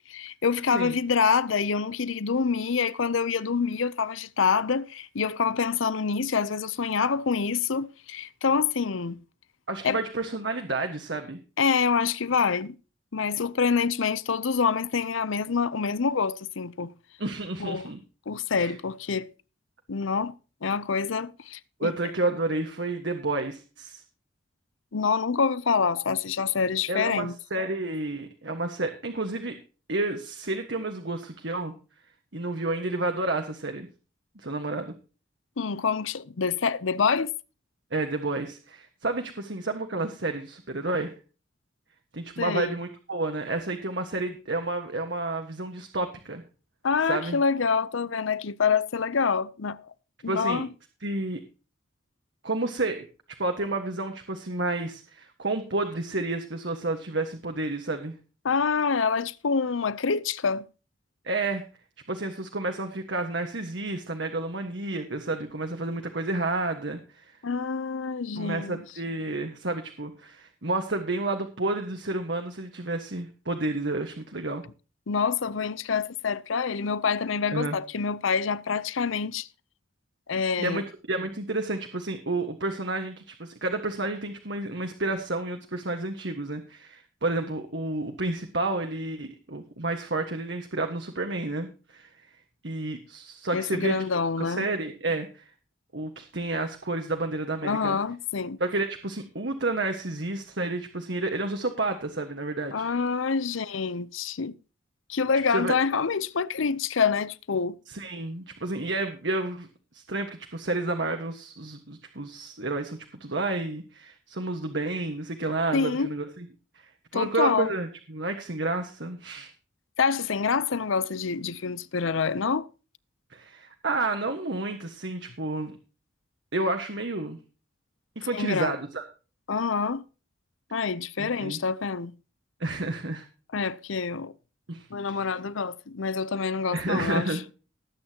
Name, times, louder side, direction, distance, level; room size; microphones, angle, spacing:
voice 1, 0.1-9.2 9.8-10.0 11.6-12.8 13.1-16.9 17.6-17.9 18.3-19.3 19.9-20.3 20.6-21.9 24.9-27.3 35.6-37.3 42.4-42.7 46.8-49.8 50.2-50.7 58.4-60.6 67.4-68.8 75.1-79.5 80.3-80.8 93.5-94.6 97.6-98.6 102.7-104.5 105.1-107.8 115.7-116.1 117.1-117.7 120.0-122.7 128.3-128.7 129.5-130.0 130.7-132.1 133.5-134.3 134.9-137.4, left 5 dB, 85° left, 0.7 m, -26 dB
voice 2, 9.7-11.4 17.2-18.0 18.6-18.8 21.8-24.0 26.9-29.6 29.9-31.7 32.3-33.9 34.4-34.9 37.9-41.1 42.1-46.4 47.1-47.4 50.3-50.6 51.0-51.4 52.4-53.0 53.4-58.1 61.2-61.6 62.1-67.2 68.4-74.6 77.5-77.8 80.6-92.1 92.6-94.0 94.4-95.4 95.9-98.0 98.6-102.9 105.5-105.8 107.9-109.7 109.9-116.5 116.7-116.8 117.1-119.5 123.3-125.8 126.5-127.4 128.1-129.0 131.2-131.6 132.6-133.3 134.7-134.9 136.7-137.4, right 2 dB, 65° right, 1.5 m, -30 dB
19.5 x 8.9 x 2.9 m
head